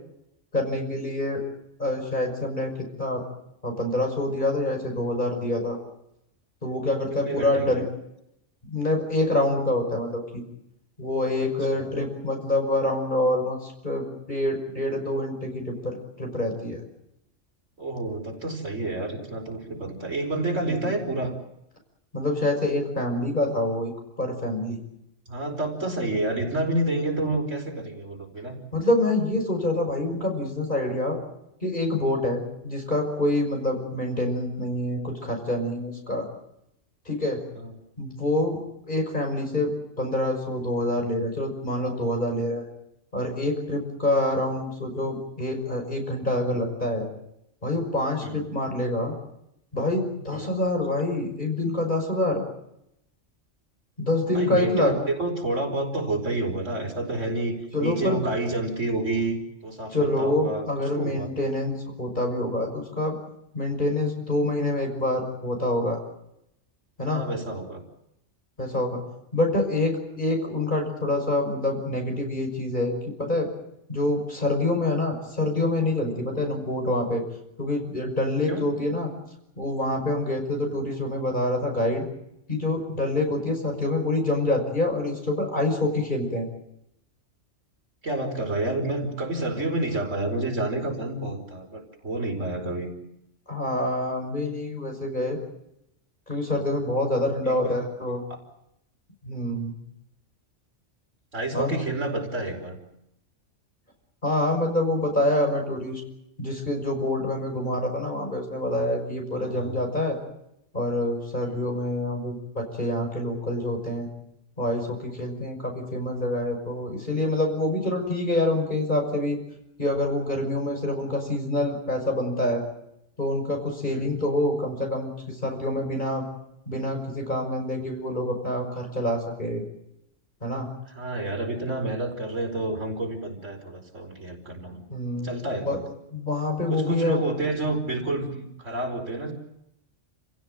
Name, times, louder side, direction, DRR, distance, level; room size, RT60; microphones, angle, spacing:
voice 1, 0.5-1.4 1.8-2.7 3.0-3.2 3.6-5.8 6.6-7.8 8.6-10.4 11.0-16.8 20.6-20.8 22.1-24.8 28.7-31.2 31.6-36.3 37.1-37.4 38.0-38.6 38.9-42.6 43.1-47.1 47.6-49.1 49.7-52.4 54.0-55.0 57.7-58.2 59.9-63.2 63.5-66.0 67.0-67.3 68.6-69.0 69.3-73.5 73.9-77.2 77.6-79.1 79.6-82.1 82.5-86.5 93.5-95.4 96.3-98.2 99.2-99.7 101.5-101.7 104.2-106.0 106.4-110.2 110.7-114.1 114.6-119.4 119.8-122.6 123.2-126.2 126.7-129.6 130.4-130.7 134.9-135.3 135.7-135.8 136.1-137.2, left 1 dB, 40° left, 3 dB, 6.0 m, -26 dB
voice 2, 7.2-7.8 11.7-11.9 17.8-21.3 25.3-28.6 37.6-37.7 48.2-48.4 50.3-50.5 54.3-60.7 61.0-61.3 67.0-67.8 76.4-76.6 78.5-78.7 88.0-92.9 97.4-97.7 98.3-98.4 101.3-102.8 109.3-109.8 111.4-111.6 123.9-124.1 130.9-134.8 135.2-135.8 136.7-139.3, right 2 dB, 85° right, 2 dB, 5.2 m, -29 dB
29.5 x 16.5 x 9.1 m, 0.82 s
omnidirectional pair, 1.3 m